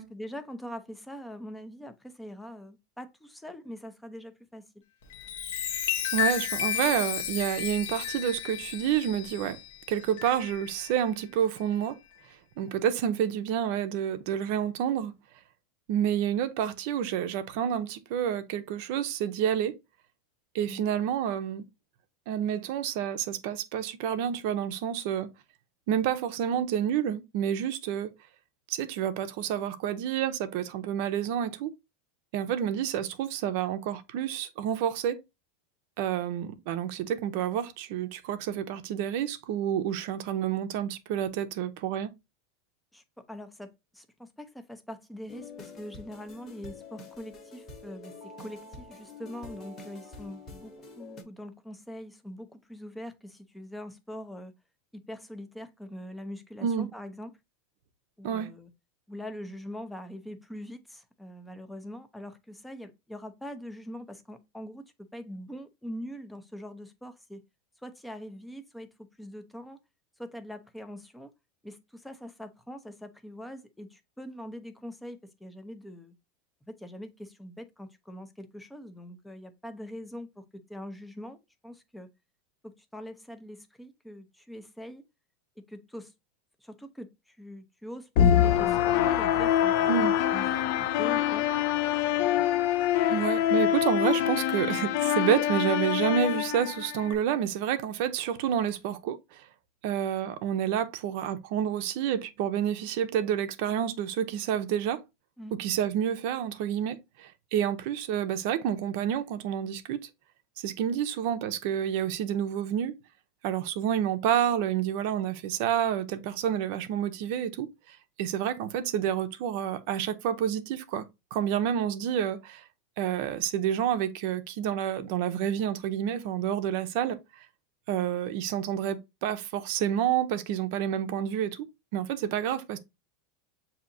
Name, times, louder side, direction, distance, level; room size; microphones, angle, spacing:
voice 1, 0.0-4.8 20.7-20.9 42.9-54.5 54.9-57.4 58.2-58.7 59.1-67.4 67.8-69.8 70.2-71.3 71.6-76.1 76.6-82.1 82.6-85.1 85.6-86.1 86.6-91.5 105.4-105.6, equal, 5° left, 0.5 m, -43 dB
Chime, 5.0-11.0 11.6-11.9, left 9 dB, 75° left, 0.8 m, -33 dB
voice 2, 6.1-9.6 9.9-12.0 12.6-15.1 15.9-19.7 20.5-21.6 22.3-25.3 25.9-28.1 28.7-31.7 32.3-35.2 36.0-42.1 56.6-56.9 58.2-58.5 89.9-90.2 93.1-99.4 99.8-105.0 105.5-110.0 110.6-112.9 113.4-122.6 123.0-127.2 127.9-131.7 131.9-132.8, right 9 dB, 55° right, 0.6 m, -29 dB
sound 1, 45.3-51.2, left 3 dB, 25° left, 1.0 m, -46 dB
sound 2, 88.2-97.1, left 10 dB, 55° left, 0.4 m, -25 dB
6.7 x 2.8 x 2.6 m
supercardioid pair, 155°, 0 cm